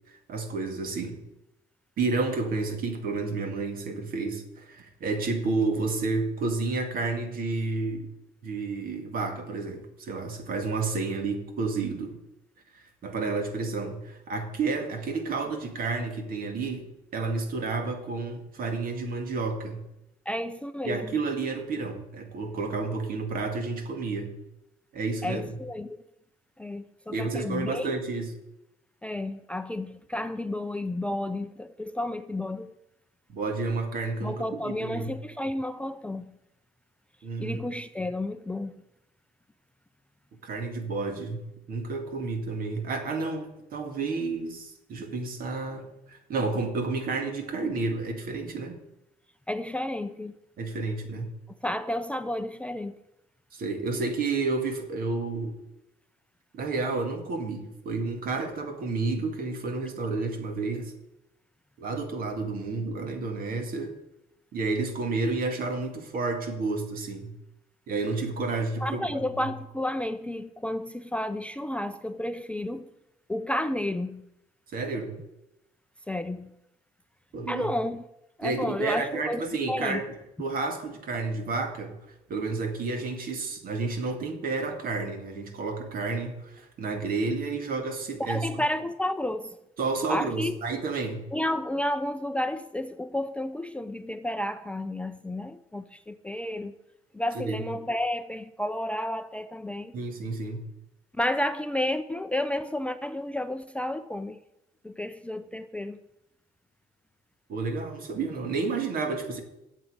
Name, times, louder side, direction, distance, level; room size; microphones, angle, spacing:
voice 1, 0.1-1.2 2.0-8.1 8.4-12.2 12.7-16.9 17.1-19.8 20.8-24.4 24.9-25.5 27.1-28.3 33.3-35.1 37.2-37.6 40.4-41.4 41.7-48.8 50.6-51.3 53.5-55.6 56.5-60.9 61.8-64.0 64.5-67.3 67.9-69.1 74.7-75.2 77.3-77.7 78.4-80.0 80.4-82.0 82.3-88.5 89.8-91.2 97.4-97.6 99.9-100.6 107.5-109.4, right 3 dB, 60° right, 2.1 m, -30 dB
voice 2, 20.3-21.2 25.2-26.0 26.6-28.0 29.0-32.7 34.2-36.4 37.4-38.7 49.5-50.3 51.6-53.0 68.8-72.9 73.3-74.2 76.1-76.5 77.5-78.1 78.4-79.4 79.7-80.0 88.2-89.6 90.1-90.5 91.3-96.8 97.1-100.0 101.1-104.4 104.8-106.0, left 1 dB, 5° left, 0.4 m, -31 dB
8.3 x 7.4 x 8.6 m
cardioid pair, 110°, 17 cm